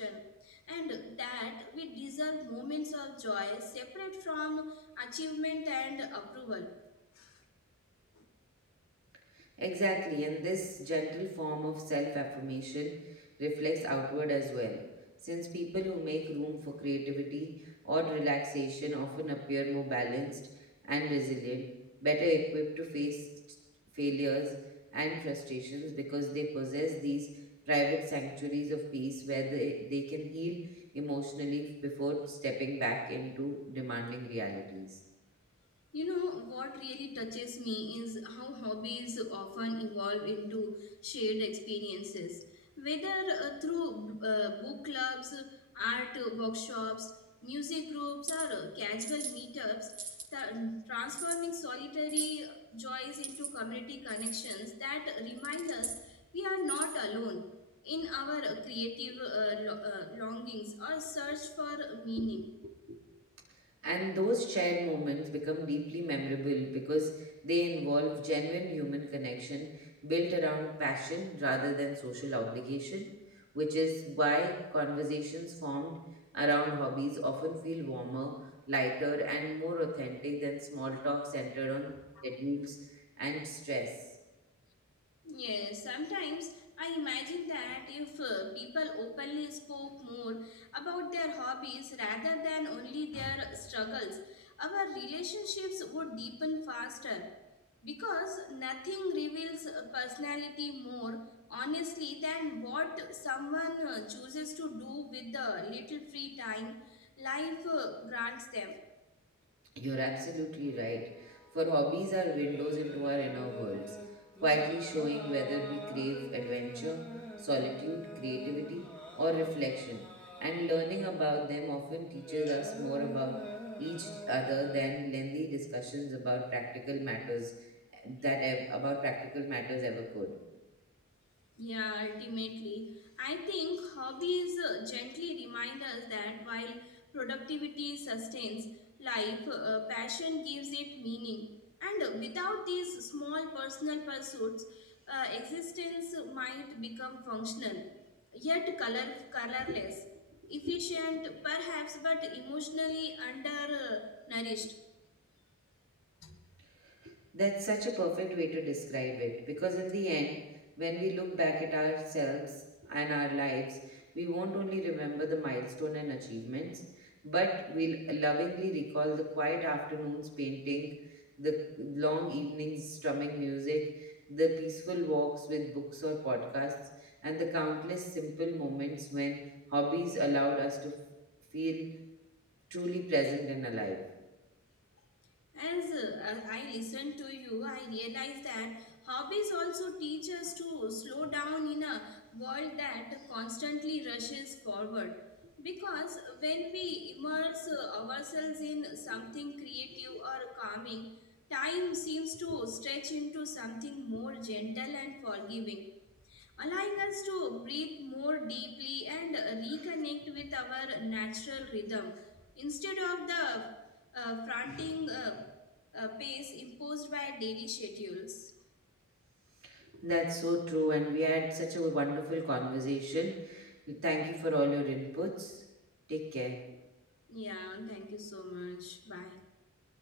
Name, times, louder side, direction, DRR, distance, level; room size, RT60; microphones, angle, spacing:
voice 1, 0.0-6.7 7.2-7.3 8.2-8.3 35.9-42.4 42.8-47.1 47.4-49.9 50.3-57.5 57.8-62.5 82.2-82.3 85.2-97.3 97.8-101.2 101.5-108.8 122.5-122.6 131.6-138.7 139.0-141.5 141.8-147.9 148.3-150.0 150.5-154.7 156.2-156.4 185.5-195.2 195.6-201.1 201.5-205.9 206.3-212.3 212.6-213.7 214.1-215.5 215.9-218.5 227.3-229.4, left 3 dB, 70° left, 4 dB, 1.7 m, -37 dB
voice 2, 9.6-14.8 15.2-20.4 20.9-21.7 22.0-23.2 23.9-24.5 24.9-27.3 27.7-30.6 30.9-34.9 62.3-63.0 63.8-73.1 73.5-75.9 76.3-78.3 78.7-81.9 82.2-82.8 83.2-83.9 109.8-114.0 114.4-117.0 117.4-118.8 119.2-120.0 120.4-123.4 123.8-127.5 128.0-130.3 149.7-149.8 150.6-150.7 157.0-160.4 160.8-162.5 162.8-170.9 171.4-176.7 177.2-179.4 179.7-180.9 181.5-181.9 182.7-184.0 199.1-199.2 202.5-202.6 219.6-225.6 226.1-226.6, equal, 75° right, -3 dB, 3.8 m, -33 dB
sound 1, 48.1-48.5 49.0-49.4 49.9-50.4 51.1-51.4 52.1-52.4 53.1-53.5 54.1-54.6 55.3-56.0 56.6-57.0, right 6 dB, 40° right, 2.1 m, -39 dB
sound 2, 110.6-124.8, equal, 5° left, 2.3 m, -47 dB
22.5 x 20.5 x 3.1 m, 1.0 s
head